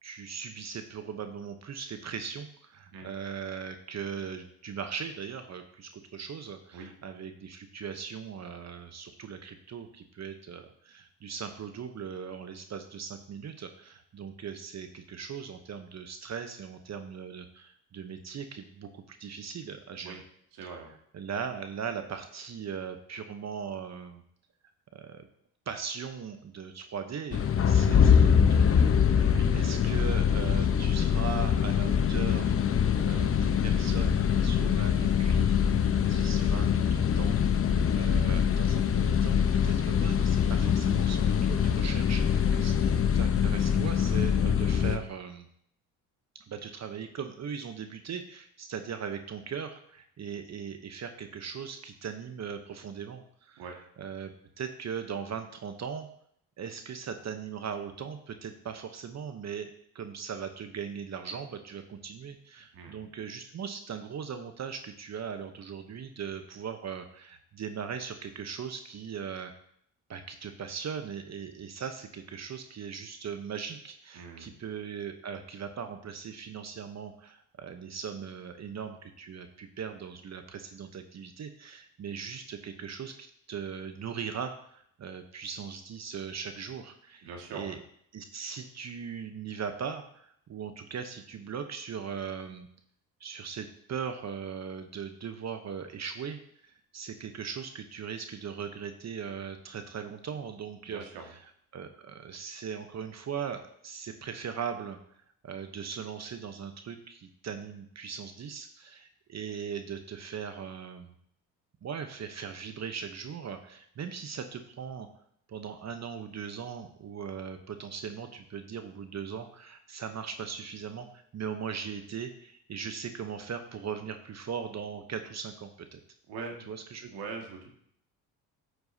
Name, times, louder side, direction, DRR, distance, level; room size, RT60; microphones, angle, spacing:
voice 1, 0.0-20.2 21.1-24.2 24.9-25.3 25.7-32.6 33.0-35.6 36.0-37.7 37.9-45.5 46.5-53.6 54.0-56.1 56.6-69.5 70.1-87.8 88.1-92.7 93.2-96.4 96.6-101.0 101.3-101.4 101.7-105.0 105.4-111.1 111.8-115.1 115.5-126.0 126.7-127.1, right 7 dB, 40° right, 8 dB, 0.9 m, -39 dB
voice 2, 20.5-20.9 29.3-29.5 42.5-42.8 53.6-53.7 62.7-63.0 74.1-74.5 87.2-87.8 100.9-101.3 126.3-126.7 127.0-127.7, right 4 dB, 70° right, 2 dB, 1.9 m, -42 dB
sound 1, 27.3-45.0, left 7 dB, 35° left, 0.9 m, -24 dB
9.0 x 8.1 x 2.8 m, 0.68 s
supercardioid pair, 65°, 40 cm